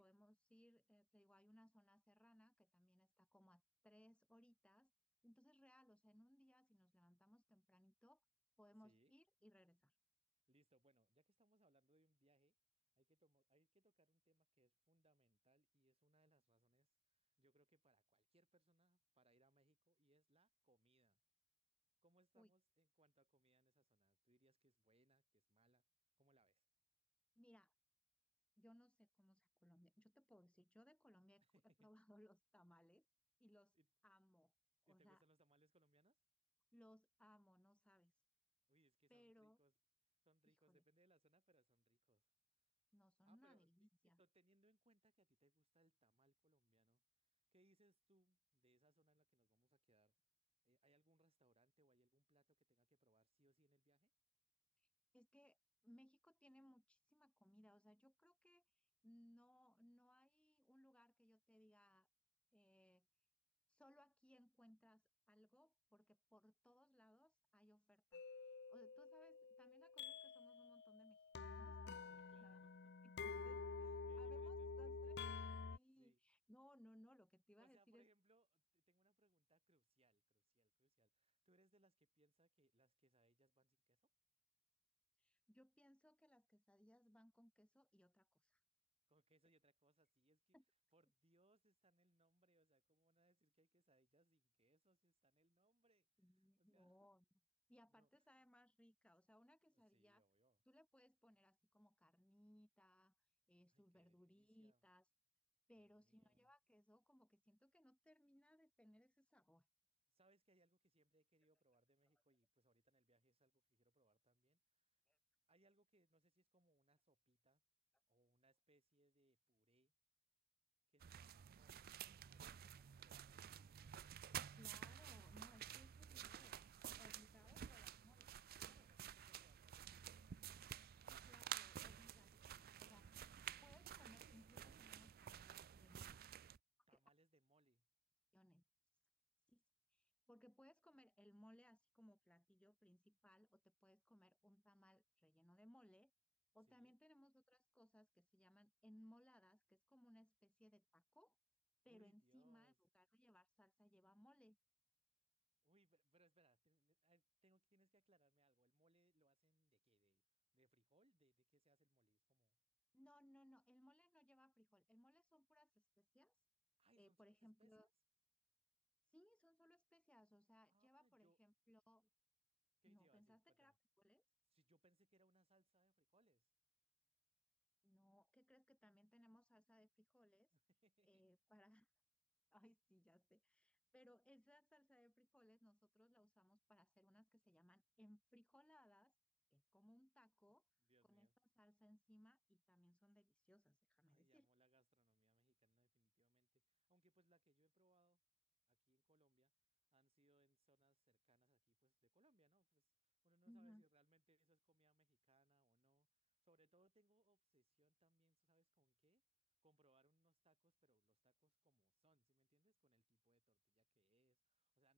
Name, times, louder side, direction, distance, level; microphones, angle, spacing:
voice 1, 0.0-4.9 5.2-8.2 8.6-10.0 22.3-22.5 27.4-27.7 28.6-31.4 31.8-33.0 33.4-33.7 34.0-34.5 34.8-35.2 36.7-38.1 39.1-39.6 40.7-40.8 42.9-44.2 54.8-54.9 55.1-55.6 55.8-62.1 62.5-63.1 63.7-71.8 72.4-72.6 73.0-73.6 74.2-75.2 75.7-78.1 85.2-88.6 90.5-90.6 96.2-97.2 97.7-100.2 100.6-105.1 105.7-109.7 115.1-115.2 122.8-123.1 124.4-126.6 127.0-128.3 128.6-128.9 131.0-133.3 133.6-136.2 136.9-137.0 138.3-138.6 139.5-139.6 139.9-146.1 146.5-151.3 151.8-154.6 162.9-166.4 167.0-167.9 169.1-172.1 172.9-174.2 177.8-180.5 181.0-181.9 182.5-189.1 189.5-190.6 191.1-191.3 191.6-194.5 203.5-203.8, equal, 5° left, 1.5 m, -69 dB
voice 2, 10.5-12.5 13.0-21.2 22.0-25.8 26.2-26.6 31.4-31.9 33.7-33.9 34.9-36.2 38.7-39.7 40.2-42.3 43.2-50.1 50.6-54.1 71.9-72.7 73.8-75.6 75.9-76.2 77.6-84.1 89.1-90.6 90.9-97.1 97.9-98.4 99.7-100.6 103.7-104.8 105.8-106.5 110.1-115.0 115.5-117.6 118.1-119.9 120.9-123.5 127.3-127.6 128.8-130.3 136.9-137.9 146.7-146.9 151.8-152.8 155.6-160.2 160.5-162.6 166.8-167.3 167.6-167.9 170.6-171.4 172.8-173.8 174.5-176.5 180.5-181.2 190.8-191.3 194.0-198.2 198.7-199.5 199.9-209.2 209.6-214.9, right 2 dB, 30° right, 6.4 m, -79 dB
sound 1, 68.1-75.8, left 4 dB, 55° left, 0.8 m, -50 dB
sound 2, 121.0-136.6, right 10 dB, 45° right, 0.4 m, -54 dB
head